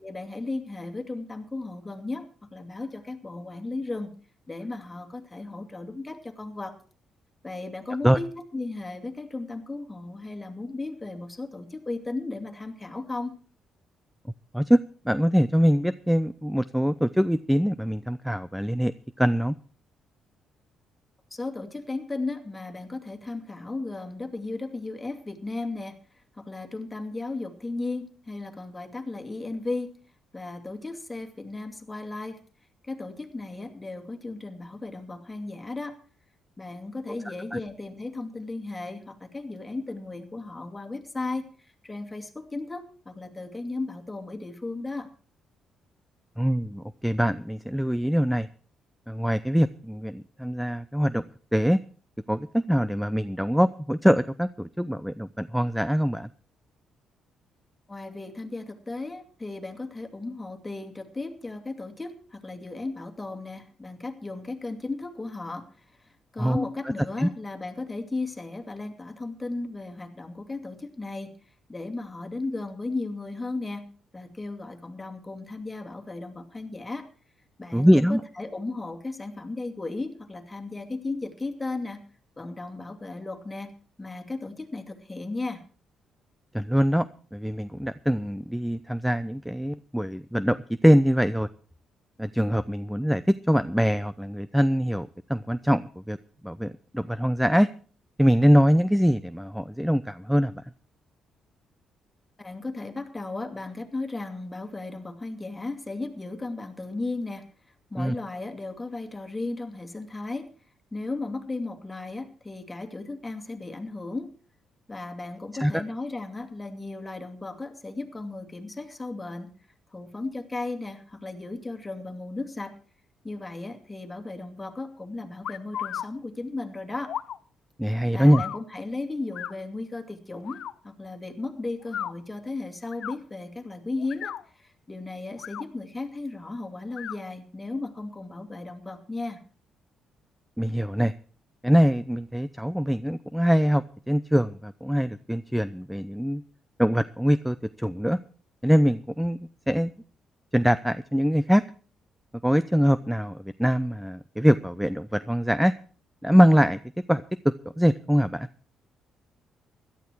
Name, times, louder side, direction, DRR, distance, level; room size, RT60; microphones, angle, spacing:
voice 1, 0.0-4.1 4.5-6.8 7.4-13.4 21.3-30.0 30.3-32.4 32.8-36.0 36.6-45.1 57.9-73.9 74.1-77.1 77.6-82.0 82.4-85.6 102.4-107.5 107.9-110.5 110.9-114.3 114.9-119.5 119.9-122.8 123.2-127.1 128.1-130.6 130.8-139.4, left 3 dB, 15° left, 4 dB, 2.5 m, -35 dB
voice 2, 15.0-18.9 19.2-19.6 37.1-37.2 37.5-37.6 46.4-48.5 49.1-51.2 51.5-51.8 52.3-56.3 66.4-66.7 67.2-67.3 77.7-78.2 86.5-87.1 87.3-90.6 90.8-91.5 92.2-96.2 96.4-97.7 98.2-100.5 108.0-108.2 115.5-115.8 127.8-128.4 140.6-141.1 141.6-146.4 146.8-148.2 148.6-149.9 150.5-151.6 152.4-155.7 156.2-156.8 157.1-158.5, equal, ahead, 15 dB, 0.6 m, -23 dB
sound 1, 125.4-126.1 127.1-127.4 128.3-128.6 129.3-129.5 130.4-130.7 131.8-132.1 132.9-133.2 134.0-134.4 135.3-135.7 136.9-137.2, left 10 dB, 70° left, 0.6 m, -34 dB
17.0 x 12.5 x 4.6 m, 0.40 s
cardioid pair, 90°, 0 cm